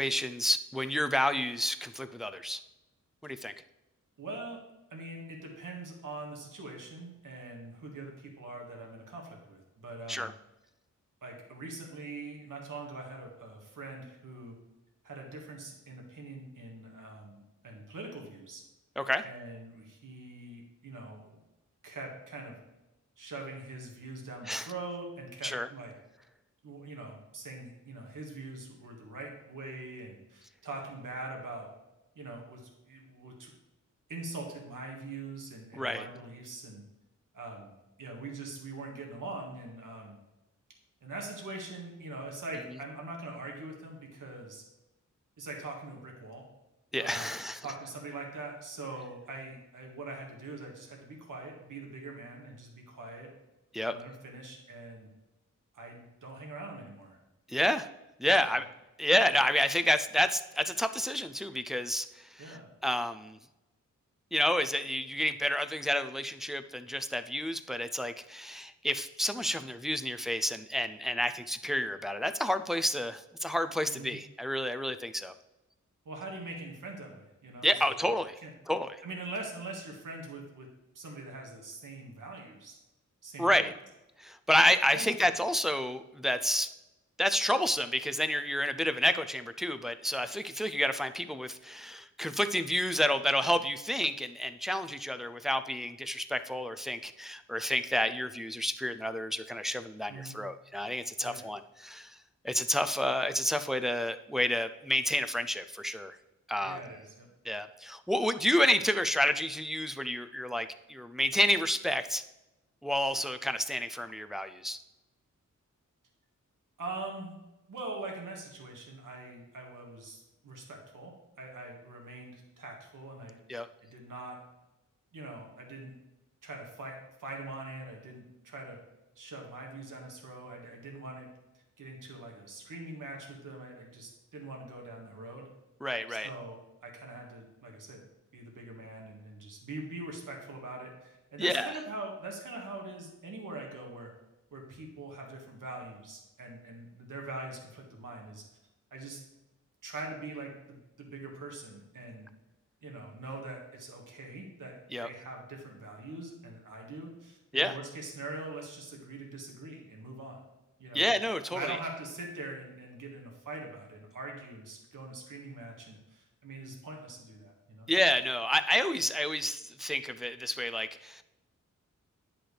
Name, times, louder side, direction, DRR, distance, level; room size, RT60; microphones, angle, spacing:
voice 1, 0.0-2.6 3.2-3.5 10.1-10.3 19.0-19.2 24.5-24.7 25.4-25.7 35.7-36.1 46.9-47.6 53.7-54.0 57.5-57.9 58.2-58.7 59.0-63.4 64.3-75.3 77.6-78.4 78.7-79.0 83.4-83.7 84.2-86.7 87.2-102.2 102.4-106.2 106.5-106.8 107.4-112.2 112.8-114.8 123.5-123.7 135.8-136.3 141.4-141.7 154.9-155.1 157.5-157.7 160.9-161.8 167.9-171.2, left 1 dB, ahead, 9 dB, 0.4 m, -30 dB
voice 2, 4.2-4.6 4.9-10.3 11.2-14.6 15.0-18.6 19.2-21.4 21.8-22.6 23.2-25.9 26.6-31.7 32.2-33.5 34.1-36.8 37.3-40.2 41.0-44.6 45.4-46.4 47.0-47.4 47.6-53.3 53.9-55.1 55.7-57.2 58.2-58.4 62.4-62.7 73.8-74.2 76.1-77.7 78.4-78.5 79.0-80.7 81.0-82.8 83.2-83.7 84.9-85.1 100.1-100.4 101.2-101.5 106.6-107.3 116.8-117.4 117.7-123.4 123.8-124.4 125.1-125.9 126.4-128.8 129.2-131.3 131.8-135.5 136.1-138.0 138.3-144.1 144.5-148.4 148.9-149.2 149.8-152.3 152.8-160.4 160.8-161.1 161.5-167.9, right 2 dB, 90° right, 0 dB, 1.8 m, -43 dB
10.0 x 6.0 x 3.3 m, 0.97 s
wide cardioid pair, 120°, 31 cm